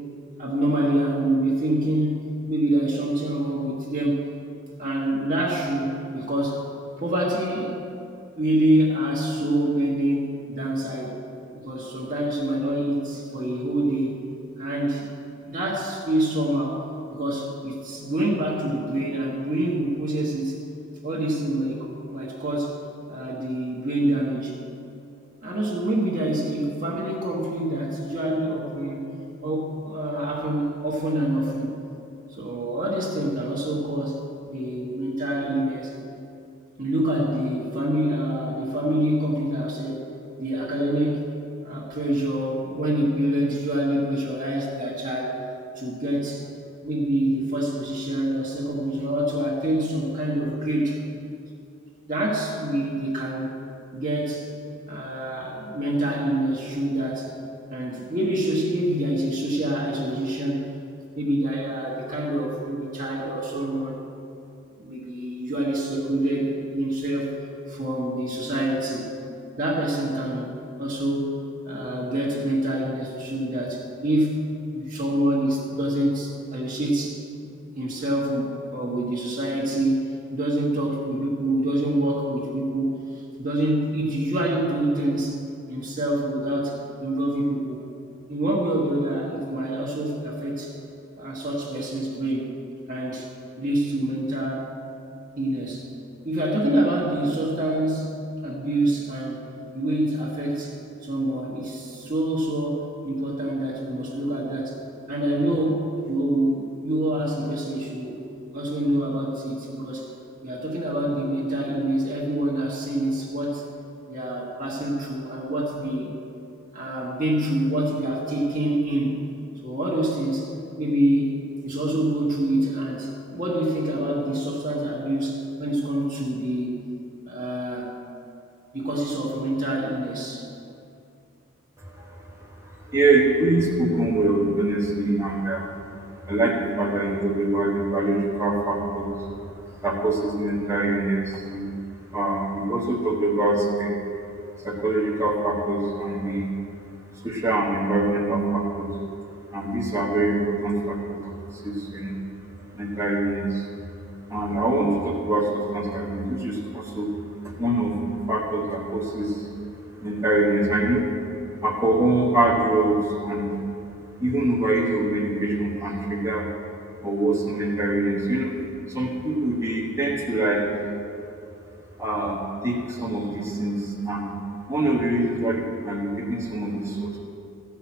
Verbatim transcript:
I've normally um, been thinking maybe there is something wrong with them, and that's true because poverty really has so many downside because sometimes you might not eat for a whole day, and that feels somehow because it's going back to the brain and the brain will process it. All these things might, might cause uh, the brain damage. And also maybe there is a family conflict that's usually occurring or uh, happen often and often. So all these things can also cause the mental illness. You look at the family, uh, the family conflict I've said, the academic uh, pressure when the parents usually pressurize their child to get maybe the first position or second position or to attain some kind of grade. That way they can get uh, mental illness through that, and maybe social, maybe there is a social isolation, maybe the, uh, the kind of maybe child or someone maybe usually secluded himself from the society. That person can also uh, get mental illness through that if someone is doesn't associate himself uh, with the society, doesn't talk with people, doesn't work with people, doesn't it usually do things himself without involving people. In one way or the other, it might also affect uh, such person's brain and leads to mental illness. If you are talking about the substance abuse and the way it affects someone, it's so so important that we must look at that. And I know you you as a person should also know about it because we are talking about the mental illness. Everyone has seen it, what they are passing through and what they have been through, what they have taken in. So all those things, maybe you should also go through it. And what do you think about the substance abuse when it comes to the uh, the causes of mental illness? Yeah, you really spoken well, honestly, and uh, I like the fact that you talked about the biological factors that causes mental illness. Um, you also talked about the psychological factors and the social and environmental factors, and these are very important factors that causes in mental illness. And I want to talk about substance abuse, which is also one of the factors that causes mental illness. I know alcohol, hard drugs, and even overuse of medication can trigger or worsen mental illness. You know, some people they tend to like uh, take some of these things, and one of the reasons why people can be taking some of these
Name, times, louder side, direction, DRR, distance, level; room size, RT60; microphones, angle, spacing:
voice 1, 0.4-4.3 4.8-6.6 7.0-7.8 8.4-11.2 11.5-14.2 14.6-15.1 15.4-16.8 17.1-20.6 21.0-22.7 23.1-24.5 25.4-29.1 29.4-31.7 32.3-34.2 34.4-35.9 36.8-40.0 40.4-41.3 41.6-45.4 45.7-46.4 46.8-51.0 52.1-53.5 53.9-54.5 54.9-57.3 57.7-60.7 61.1-64.1 64.8-67.4 67.7-69.1 69.6-71.4 71.6-74.4 74.7-77.5 77.7-85.4 85.7-87.8 88.3-90.7 91.1-92.5 92.9-93.3 93.6-94.7 95.4-95.9 96.2-98.1 98.4-99.4 99.7-100.7 101.0-104.8 105.1-108.2 108.5-110.1 110.4-113.6 114.1-116.1 116.7-119.2 119.6-120.5 120.8-126.8 127.3-127.9 128.7-130.4, right 1 dB, 40° right, -4 dB, 1.5 m, -26 dB
voice 2, 131.8-163.6 164.0-166.5 167.0-168.5 168.9-170.8 171.7-174.4 174.7-177.2, right 2 dB, 15° right, -3 dB, 1.2 m, -25 dB
15.5 x 5.8 x 6.1 m, 2.5 s
head